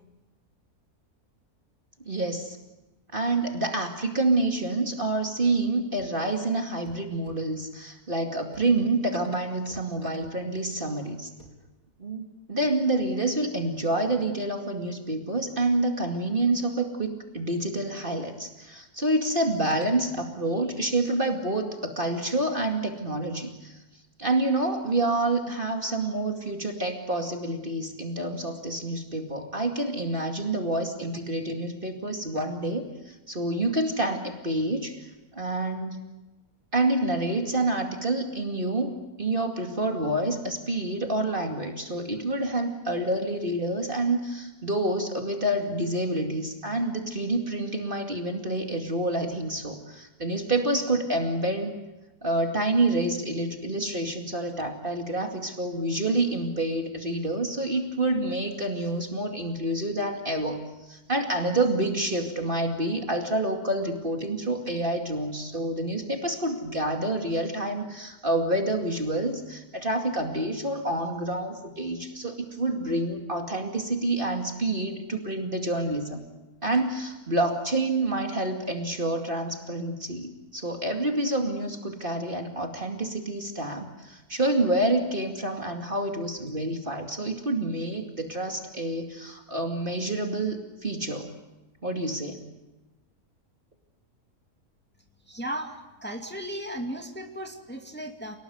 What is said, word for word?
Yes, and the African nations are seeing a rise in a hybrid models like a print combined with some mobile friendly summaries. Then the readers will enjoy the detail of a newspapers and the convenience of a quick digital highlights. So it's a balanced approach shaped by both a culture and technology. And you know, we all have some more future tech possibilities in terms of this newspaper. I can imagine the voice integrated newspapers one day. So you can scan a page and and it narrates an article in you in your preferred voice, a speed or language. So it would help elderly readers and those with uh, disabilities. And the three D printing might even play a role, I think so. The newspapers could embed uh, tiny raised illu- illustrations or a tactile graphics for visually impaired readers. So it would make a news more inclusive than ever. And another big shift might be ultra local reporting through A I drones. So the newspapers could gather real time uh, weather visuals, uh, traffic updates, or on ground footage. So it would bring authenticity and speed to print the journalism. And blockchain might help ensure transparency. So every piece of news could carry an authenticity stamp showing where it came from and how it was verified. So it would make the trust a a measurable feature. What do you say? Yeah, culturally, uh, newspapers reflect the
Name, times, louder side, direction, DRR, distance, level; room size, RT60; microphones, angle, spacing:
voice 1, 2.1-2.6 3.1-11.3 12.0-12.2 12.5-23.8 24.2-36.0 36.7-51.8 52.2-76.2 76.6-91.3 91.8-92.4, right 2 dB, 35° right, 3 dB, 2.5 m, -28 dB
sound 1, 6.0-6.2 6.9-7.4 8.5-8.7 9.7-9.9 10.2-10.4 11.4-11.6, right 2 dB, 65° left, 5.5 m, -50 dB
voice 2, 95.3-98.4, right 1 dB, 5° left, 3 dB, 2.4 m, -36 dB
28.5 x 19.5 x 9.4 m, 1.1 s
omnidirectional pair, 1.6 m